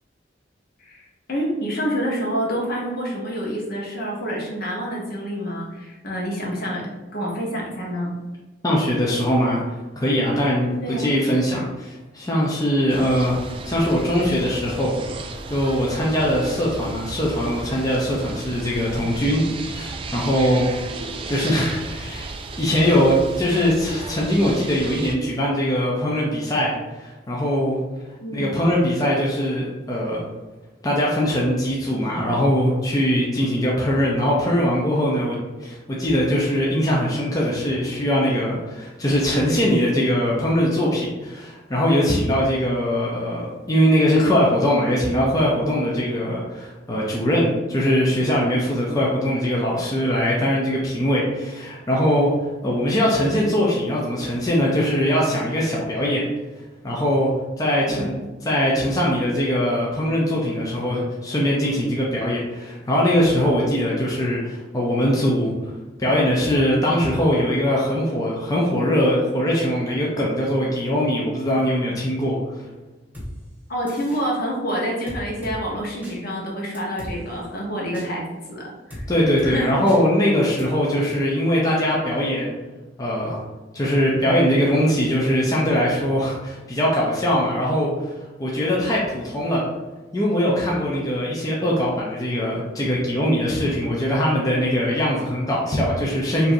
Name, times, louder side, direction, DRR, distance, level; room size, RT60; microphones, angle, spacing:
voice 1, 0.8-6.9 7.1-8.1 10.8-11.0 28.2-28.5 57.9-58.1 73.7-78.6 78.9-79.1 79.4-79.8, equal, 55° left, -2 dB, 1.0 m, -27 dB
voice 2, 8.6-9.6 10.0-10.7 11.0-13.4 13.6-15.0 15.5-20.7 21.3-22.3 22.6-27.8 28.3-30.2 30.8-52.3 52.6-56.3 56.8-57.3 57.6-58.2 58.4-65.5 66.0-72.4 79.1-82.5 83.0-83.4 83.7-88.1 88.4-89.7 90.1-96.5, equal, 20° left, -5 dB, 0.6 m, -21 dB
sound 1, 12.9-25.2, right 3 dB, 30° right, 0.3 m, -34 dB
sound 2, 73.1-73.3 73.9-74.2 75.1-75.6 76.0-76.2 76.7-77.1 77.9-78.1 78.9-79.0 79.4-79.5 79.9-80.0 80.6-80.7, equal, 10° right, 1.1 m, -36 dB
5.0 x 2.7 x 2.7 m, 1.2 s
head